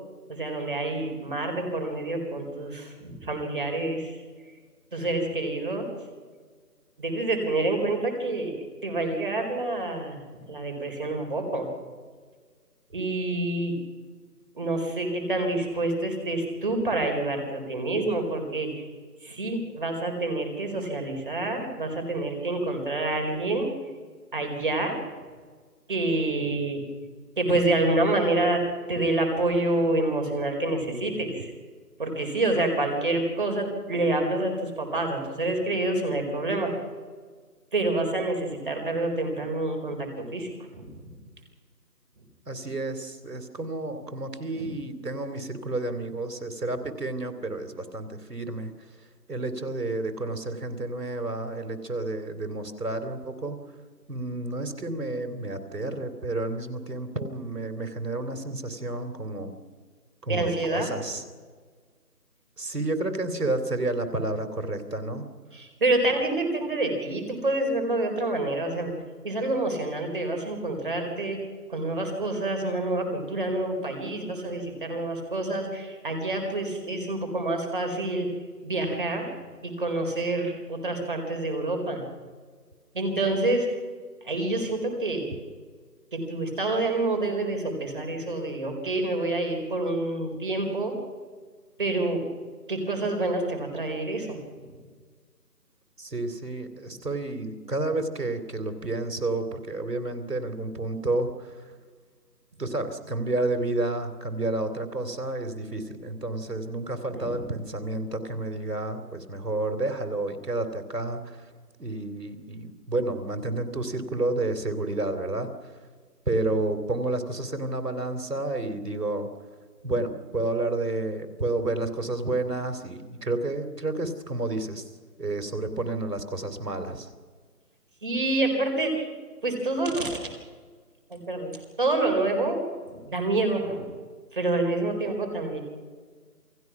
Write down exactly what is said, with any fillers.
o sea, donde hay mar de por medio con tus familiares, tus seres queridos, debes de tener en cuenta que te va a llegar la, la depresión un poco. Y no sé qué tan dispuesto estés tú para ayudarte a ti mismo, porque sí vas a tener que socializar, vas a tener que encontrar a alguien allá que, que pues de alguna manera te dé el apoyo emocional que necesites. Porque sí, o sea, cualquier cosa le hablas a tus papás, a tus seres queridos, no hay problema. Pero vas a necesitar tarde o temprano un contacto físico. Así es, es como, como aquí tengo mi círculo de amigos, será pequeño, pero es bastante firme. El hecho de, de conocer gente nueva, el hecho de, de mostrar un poco, no es que me, me aterre, pero al mismo tiempo me, me genera una sensación como, como ¿de ansiedad? Cosas. Sí, yo creo que ansiedad sería la palabra correcta, ¿no? Pero también depende de ti, tú puedes verlo de otra manera, o sea, es algo emocionante, vas a encontrarte con nuevas cosas, una nueva cultura, un nuevo país, vas a visitar nuevas cosas, allá pues es un poco más fácil viajar y conocer otras partes de Europa. Entonces, ahí yo siento que, que tu estado de ánimo debe de sopesar eso de, ok, me voy a ir por un tiempo, pero ¿qué cosas buenas te va a traer eso? Sí, sí, estoy, cada vez que, que lo pienso, porque obviamente en algún punto, tú sabes, cambiar de vida, cambiar a otra cosa es difícil, entonces nunca ha faltado el pensamiento que me diga, pues mejor déjalo y quédate acá y, y bueno, mantente en tu círculo de seguridad, ¿verdad? Pero pongo las cosas en una balanza y digo, bueno, puedo hablar de, puedo ver las cosas buenas y creo que, creo que es como dices, Eh, sobreponen a las cosas malas. Sí, aparte, pues todo, ay, perdón, todo lo nuevo da miedo, pero al mismo tiempo también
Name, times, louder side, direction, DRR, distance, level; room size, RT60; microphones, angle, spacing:
voice 1, 0.3-4.2 4.9-5.9 7.0-10.2 10.5-11.7 12.9-13.7 14.6-18.8 19.2-23.7 24.3-25.0 25.9-26.8 27.4-28.6 28.9-31.5 32.0-36.7 37.7-40.0 40.3-41.1 44.5-44.7 60.3-60.9 65.5-68.9 69.2-71.4 71.7-78.3 78.6-79.3 79.6-82.0 82.9-83.7 84.2-85.3 86.1-91.0 91.8-92.2 92.7-94.4 107.1-107.4 128.0-129.0 129.4-130.3 131.1-131.5 131.8-132.6 132.9-133.9 134.3-135.6, right 2 dB, 35° right, 3 dB, 4.2 m, -27 dB
voice 2, 42.5-48.7 49.3-53.6 54.1-59.5 60.2-61.2 62.6-65.2 96.0-101.7 102.6-111.5 111.8-115.5 116.3-119.3 119.8-124.9 125.2-127.1, right 2 dB, 80° right, 8 dB, 3.4 m, -30 dB
28.5 x 19.0 x 6.1 m, 1.5 s
figure-of-eight pair, 170°, 47 cm